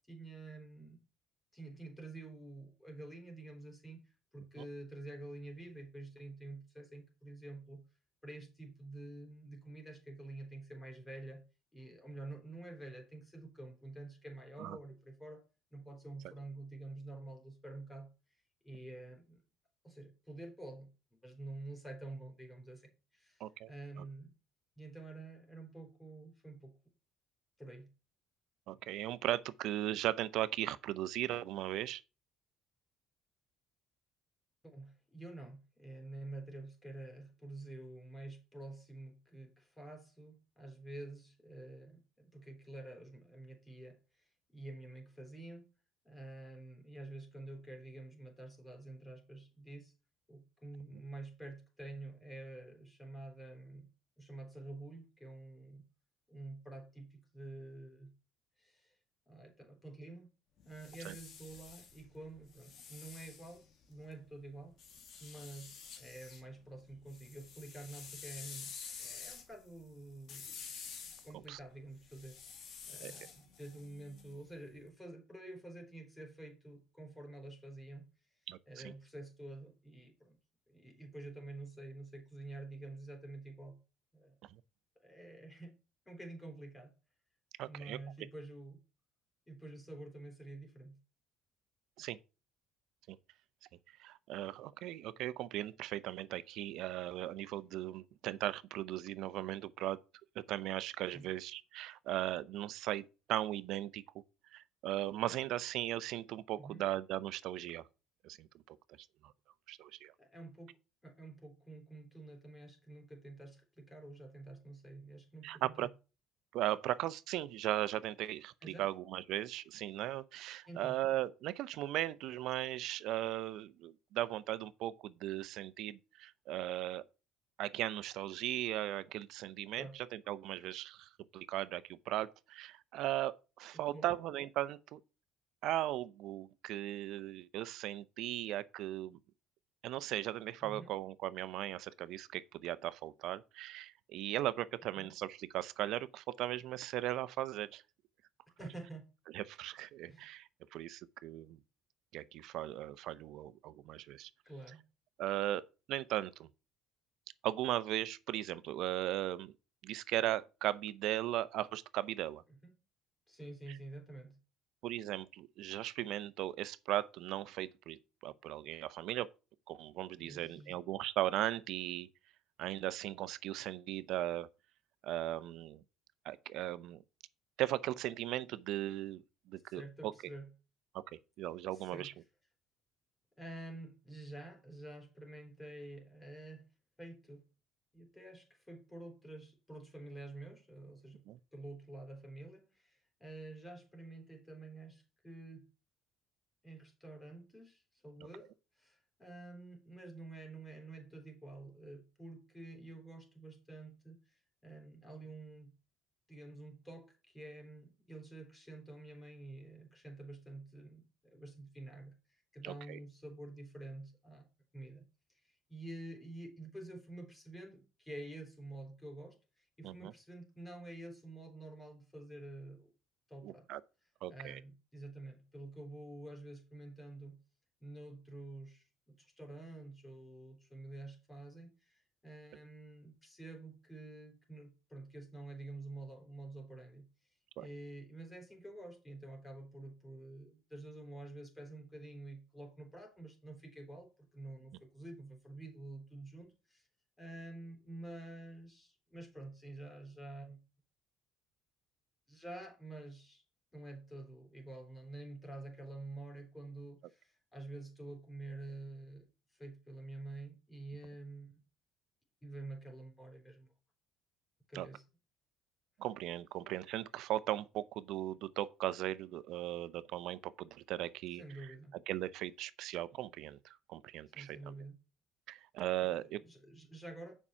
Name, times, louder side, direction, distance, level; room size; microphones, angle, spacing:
voice 1, 0.1-1.0 1.5-7.8 8.2-11.4 11.7-15.4 15.7-18.1 18.6-19.4 19.8-20.9 21.2-24.3 24.8-26.7 27.6-27.9 34.6-45.7 46.0-49.9 50.3-53.9 54.2-55.8 56.3-58.1 58.6-59.0 59.3-60.3 60.7-64.7 65.2-70.6 71.2-78.0 78.7-80.4 80.7-83.8 84.1-84.4 85.0-85.7 86.1-86.9 87.7-88.8 89.5-91.0 101.1-101.3 106.6-106.8 110.2-110.7 111.0-115.9 118.6-118.9 120.7-121.0 129.8-130.0 133.9-134.2 140.6-140.9 145.0-145.1 148.6-149.0 150.1-150.3 154.4-154.8 162.5-162.7 163.3-164.4 170.2-170.8 179.6-180.5 181.7-182.1 183.4-186.7 187.0-187.4 187.9-191.2 191.5-195.7 196.6-205.7 206.3-214.5 214.7-215.0 215.3-222.9 223.3-223.6 224.3-227.4 227.8-237.1 237.6-246.9 247.2-250.6 252.3-253.4 253.7-261.6 262.4-263.7 264.7-265.0 271.3-272.0 274.3-275.0 276.0-277.4, right 2 dB, 10° left, 3.6 m, -49 dB
voice 2, 28.7-32.0 61.0-61.2 71.5-71.6 73.0-73.1 78.5-78.6 87.6-88.0 92.0-92.2 93.1-93.2 94.0-100.0 100.4-104.0 104.5-107.8 108.2-108.8 109.2-109.3 109.7-110.1 115.4-115.9 116.5-127.0 127.6-135.0 135.6-139.2 139.8-147.8 149.3-151.6 152.1-154.3 155.2-156.5 157.4-159.5 159.8-162.4 164.8-169.3 169.7-172.1 172.6-174.5 175.0-175.8 176.3-177.0 177.6-179.2 179.5-180.1 181.1-182.1 191.3-191.4 212.6-213.0 219.8-220.1 223.4-223.8 224.2-224.6 237.6-237.7 264.7-264.9 266.0-271.4 272.1-274.6 275.5-276.4, right 14 dB, 70° right, 0.5 m, -38 dB
sound 1, 60.6-64.1 64.8-66.4 66.8-74.7, left 6 dB, 60° left, 2.2 m, -50 dB
7.2 x 5.5 x 5.6 m
supercardioid pair, 90°, 0 cm